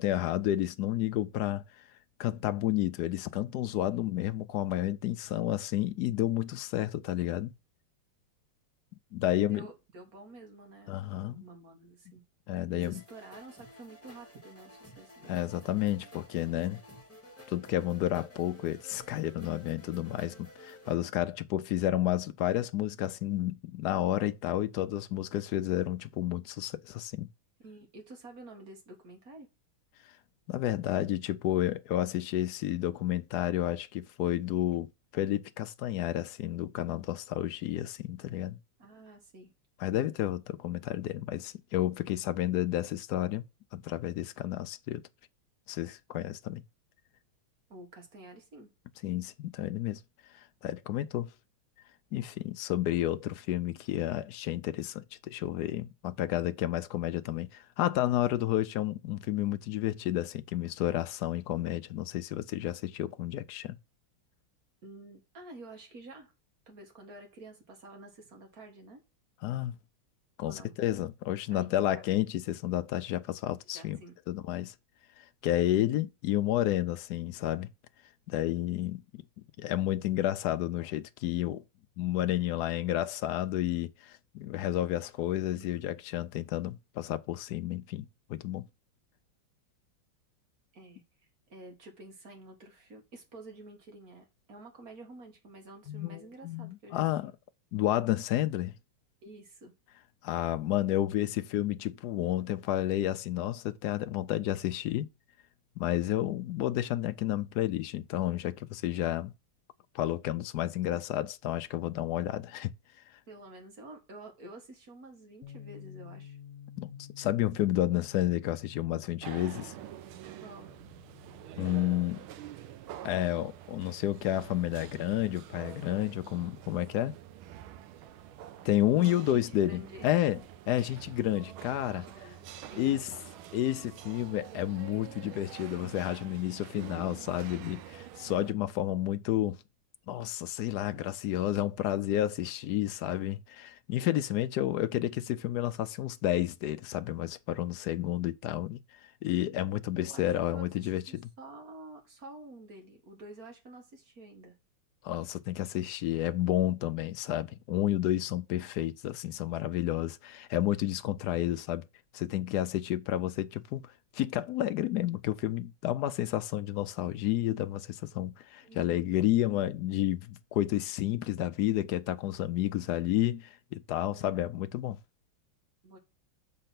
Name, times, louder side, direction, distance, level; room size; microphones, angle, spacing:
voice 1, 0.0-1.8 2.2-7.5 9.1-9.7 10.9-11.4 12.5-13.0 15.3-16.8 17.5-27.3 30.5-38.6 39.8-43.4 43.7-45.0 45.7-46.6 49.0-50.0 50.6-51.3 52.1-63.8 69.4-69.8 70.4-74.0 74.3-74.7 75.4-77.7 78.3-79.2 79.6-81.6 82.0-88.7 95.9-97.3 97.7-98.7 100.2-105.1 105.8-109.3 109.9-112.7 116.8-119.7 121.6-122.2 123.0-127.1 128.6-130.4 130.7-132.1 132.8-133.1 133.5-139.6 140.1-148.8 149.2-151.3 155.0-161.8 162.1-175.0, left 13 dB, 80° left, 0.9 m, -31 dB
voice 2, 9.3-12.2 12.6-15.4 20.1-20.4 27.6-29.5 38.8-39.5 47.7-48.7 64.8-66.3 66.7-69.0 70.4-70.7 71.5-72.0 73.7-74.2 85.5-85.7 90.7-91.0 91.5-97.3 99.2-99.7 113.3-116.4 120.4-120.7 129.0-130.2 131.8-133.2 150.0-154.6 168.6-169.2 174.1-174.5 175.8-176.0, right 2 dB, 45° right, 2.1 m, -50 dB
sound 1, 12.8-20.9, equal, 5° left, 1.6 m, -52 dB
Bass guitar, 115.4-121.7, left 9 dB, 60° left, 1.5 m, -51 dB
sound 2, 119.2-138.5, right 11 dB, 85° right, 1.5 m, -47 dB
6.5 x 4.2 x 5.8 m
omnidirectional pair, 2.3 m